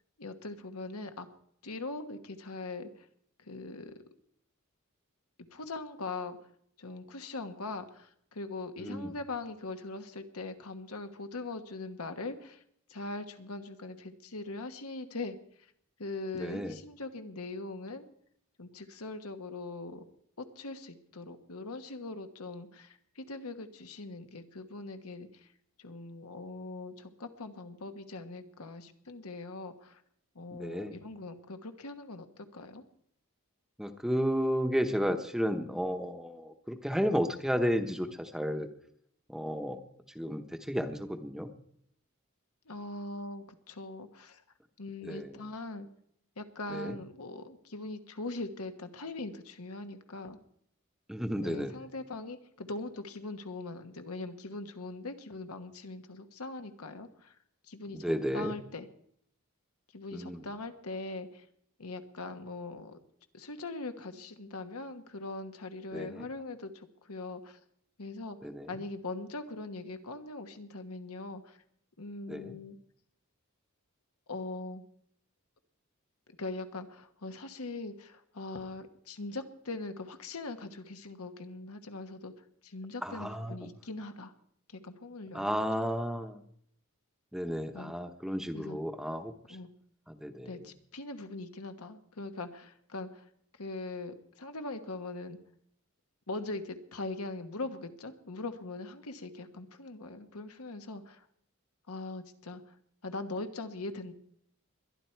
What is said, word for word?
이 어떻게 보면은 앞뒤로 이렇게 잘 그 이 포장과 좀 쿠션과 그리고 이 음. 상대방이 그걸 들었을 때 감정을 보듬어 주는 말을 잘 중간중간에 배치를 하시되 그 네. 핵심적인 내용은 좀 직설적으로 꽂힐 수 있도록 요런 식으로 좀 피드백을 주시는 게 그분에게 좀 어 적합한 방법이지 않을까 싶은데요. 어 네. 이런 거 그 그렇게 하는 건 어떨까요? 그러니까 그게 제가 실은 어 그렇게 하려면 어떻게 해야 되는지조차 잘 어 지금 대책이 안 서거든요. 아 그쵸. 음 네. 일단 네. 약간 뭐 기분이 좋으실 때 일단 타이밍도 중요하니까 그 네네네. 상대방이 그 너무 또 기분 좋으면 안 되고 왜냐면 기분 좋은데 기분을 망치면 더 속상하니까요. 기분이 네네. 적당할 때 기분이 음. 적당할 때 이 약간 뭐 술자리를 가지신다면 그런 자리를 네. 활용해도 좋고요. 그래서 네네. 만약에 먼저 그런 얘기를 꺼내 오신다면요. 네. 음 어 그러니까 약간 어 사실 아 짐작되는 그 확신을 가지고 계신 거긴 하지만서도 "짐작되는 부분이 아. 있긴 하다." 이렇게 약간 포문을 열어야죠. 아. 네네. 어 아 그런 그래서 식으로. 아 혹시 어 아 네 네네. "짚히는 부분이 있긴 하다." 그러니까 그러니까 그 상대방이 그러면은 먼저 이제 다 얘기하는 게 물어보겠죠? 물어보면은 한 개씩 이렇게 약간 푸는 거예요. 물 풀면서 "아 진짜 아 난 너 입장도 이해된"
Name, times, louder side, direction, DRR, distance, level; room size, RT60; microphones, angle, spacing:
voice 1, 0.2-1.3 1.6-3.1 3.4-3.9 5.5-6.4 6.8-12.6 12.9-15.4 16.0-18.1 18.6-20.0 20.5-25.5 25.8-30.0 30.3-32.8 42.7-44.4 44.8-45.9 46.4-50.4 51.4-57.3 57.7-58.9 59.9-61.4 61.8-63.0 63.3-67.6 68.0-68.4 68.7-71.6 72.0-72.8 74.3-74.8 76.4-82.3 82.6-84.3 84.7-85.5 87.7-87.9 88.5-88.8 89.5-89.7 90.4-93.2 93.6-95.4 96.3-101.2 101.9-102.7 103.0-104.1, left 2 dB, 90° left, 7 dB, 1.4 m, -41 dB
voice 2, 8.8-9.1 16.3-16.8 30.5-31.0 33.8-38.7 39.3-39.8 40.1-41.5 45.0-45.3 46.7-47.0 51.1-51.7 58.0-58.5 60.1-60.4 65.9-66.3 68.4-68.7 72.3-72.6 83.0-83.6 85.3-86.4 87.3-89.3 90.1-90.6, equal, ahead, 7 dB, 0.9 m, -33 dB
21.5 x 11.0 x 4.6 m, 0.69 s
head